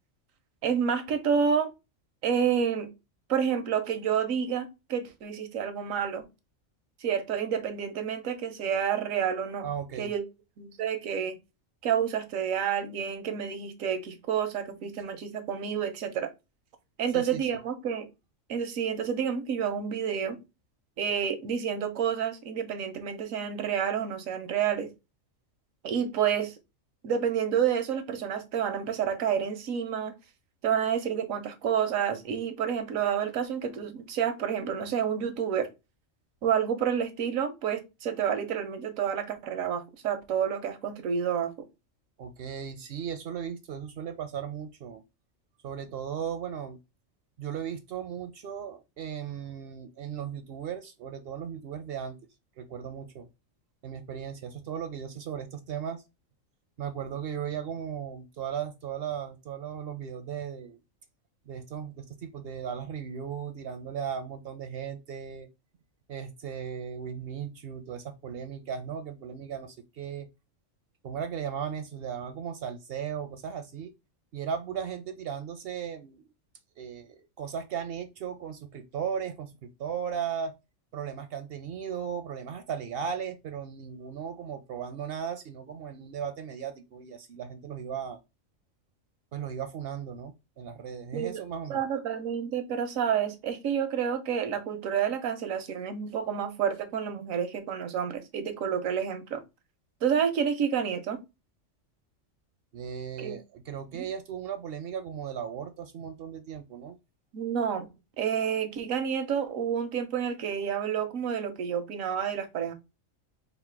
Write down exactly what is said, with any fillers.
Es más que todo, eh, por ejemplo, que yo diga que tú hiciste algo malo, ¿cierto? Independientemente de que sea real o Ah, no. ok. Que yo sé que, que abusaste de alguien, que me dijiste X cosa, que fuiste machista conmigo, etcétera. Sí, Entonces sí, sí. digamos que, eso sí, entonces digamos que yo hago un video eh, diciendo cosas independientemente sean reales o no sean reales. Y pues, dependiendo de eso, las personas te van a empezar a caer encima, te van a decir de cuántas cosas. Y, por ejemplo, dado el caso en que tú seas, por ejemplo, no sé, un youtuber o algo por el estilo, pues se te va literalmente toda la carrera abajo, o sea, todo lo que has construido abajo. Ok, sí, eso lo he visto, eso suele pasar mucho. Sobre todo, bueno, yo lo he visto mucho en, en los youtubers, sobre todo en los youtubers de antes. Recuerdo mucho de mi experiencia. Eso es todo lo que yo sé sobre estos temas. Me acuerdo que yo veía como todas las, todas las, todos los, los videos de, de, de estos, de estos tipos de dar las reviews, tirándole a un montón de gente, este, Wismichu, todas esas polémicas, ¿no? Que polémica no sé qué. ¿Cómo era que le llamaban eso? Le llamaban como salseo, cosas así. Y era pura gente tirándose eh, cosas que han hecho con suscriptores, con suscriptoras, problemas que han tenido, problemas hasta legales, pero ninguno como probando nada, sino como en un debate mediático. Y así la gente los iba, pues los iba funando, ¿no? En las redes. Es Sí, eso más o o sea, menos. totalmente, pero sabes, es que yo creo que la cultura de la cancelación es un poco más fuerte con las mujeres que con los hombres, y te coloco el ejemplo. ¿Tú sabes quién es Kika Nieto? Eh, creo que ella estuvo en una polémica como del aborto hace un montón de tiempo, ¿no? No, eh, Kika Nieto hubo un tiempo en el que ella habló como de lo que yo opinaba de las parejas.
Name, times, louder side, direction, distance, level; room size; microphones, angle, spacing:
voice 1, 0.6-1.7 2.2-2.9 3.3-6.3 7.0-9.7 10.0-10.2 10.6-11.4 11.8-16.3 17.0-18.1 18.5-20.4 21.0-24.9 25.8-26.6 27.0-30.1 30.6-35.7 36.4-41.5 91.1-91.4 91.7-99.4 100.0-101.2 103.2-103.4 103.9-104.0 107.3-107.9 108.2-112.7, right 8 dB, 90° right, 1.1 m, -29 dB
voice 2, 9.6-10.1 17.1-17.5 42.2-45.0 45.6-46.8 47.4-52.2 52.6-53.3 53.8-56.0 56.8-60.8 61.5-65.5 66.1-70.3 71.0-73.9 74.3-76.3 76.8-80.5 80.9-88.2 89.3-91.9 102.7-107.0, right 8 dB, 65° right, 0.6 m, -36 dB
4.1 x 2.1 x 4.5 m
omnidirectional pair, 1.4 m